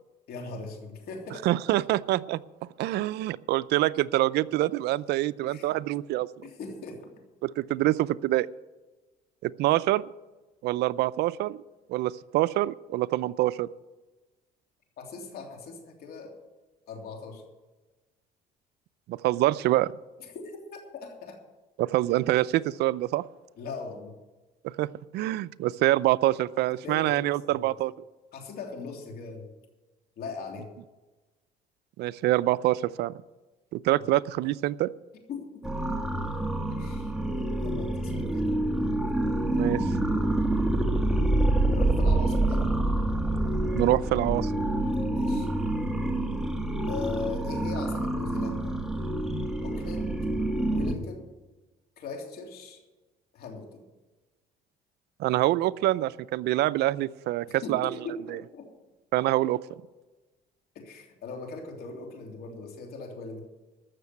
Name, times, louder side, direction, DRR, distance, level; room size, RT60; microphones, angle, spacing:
voice 1, 0.3-1.5 5.4-5.8 6.4-7.1 15.0-16.3 16.9-17.4 20.2-20.6 21.0-21.4 23.6-24.2 26.7-27.3 27.6-27.7 28.3-29.5 30.2-30.7 33.9-34.0 35.3-35.7 36.7-37.1 37.6-38.5 41.6-42.7 45.1-45.5 46.9-48.8 49.6-50.2 50.7-51.3 52.0-52.8 53.3-53.8 57.5-58.7 60.7-63.4, left 3 dB, 65° left, 2 dB, 3.2 m, -39 dB
voice 2, 1.4-2.4 2.8-6.3 7.4-8.5 9.4-10.0 10.6-11.6 11.9-13.7 19.1-19.9 21.8-23.2 24.6-27.9 32.0-33.1 33.7-34.9 39.5-39.9 43.7-44.5 55.2-57.9 58.3-58.4 59.1-59.6, right 16 dB, 80° right, 17 dB, 0.5 m, -25 dB
sound 1, 35.6-50.9, right 1 dB, 5° right, 1.4 m, -27 dB
14.5 x 6.6 x 9.6 m, 1.2 s
cardioid pair, 110°, 17 cm